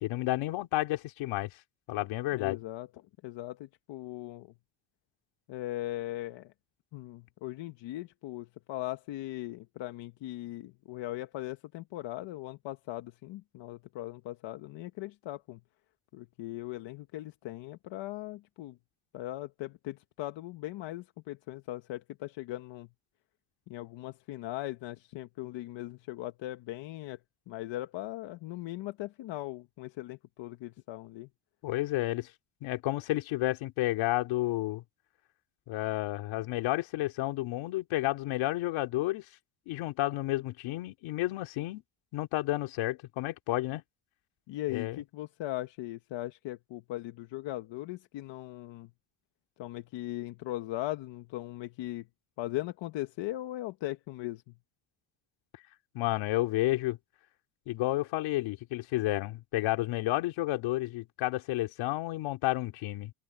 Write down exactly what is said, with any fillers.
E não me dá nem vontade de assistir mais, falar bem a verdade. Exato, exato. E, tipo, é, hum, hoje em dia, tipo, se você falasse pra mim que o Real ia fazer essa temporada, o ano passado, assim, final da temporada do ano passado, eu nem ia acreditar, pô. Porque o elenco que eles têm é pra, tipo, pra ter, ter disputado bem mais as competições, tá certo que tá chegando num- em algumas finais, né? A Champions League mesmo chegou até bem, é, mas era pra, no mínimo, até a final, com esse elenco todo que eles estavam ali. Pois é, eles é como se eles tivessem pegado ah, as melhores seleções do mundo e pegado os melhores jogadores e juntado no mesmo time, e mesmo assim não tá dando certo. Como é que pode, né? E aí, o É, que que você acha aí? Você acha que é culpa ali dos jogadores que não estão meio que entrosados, não estão meio que fazendo acontecer, ou é o técnico mesmo? mano, eu vejo, igual eu falei ali, o que que eles fizeram? Pegaram os melhores jogadores de cada seleção e montaram um time.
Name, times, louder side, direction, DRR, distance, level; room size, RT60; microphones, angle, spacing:
voice 1, 0.0-1.6 1.9-2.6 31.6-32.3 32.6-34.8 35.7-39.2 39.7-41.8 42.1-43.8 44.7-45.0 55.9-57.0 57.7-63.1, left 17 dB, 90° left, 3.1 m, -31 dB
voice 2, 2.3-2.9 3.2-4.5 5.5-6.5 6.9-15.6 16.1-18.8 19.1-22.9 23.7-27.2 27.5-31.3 44.5-48.9 49.6-52.1 52.4-54.4, left 16 dB, 70° left, 1.1 m, -39 dB
open air
cardioid pair, 150°, 46 cm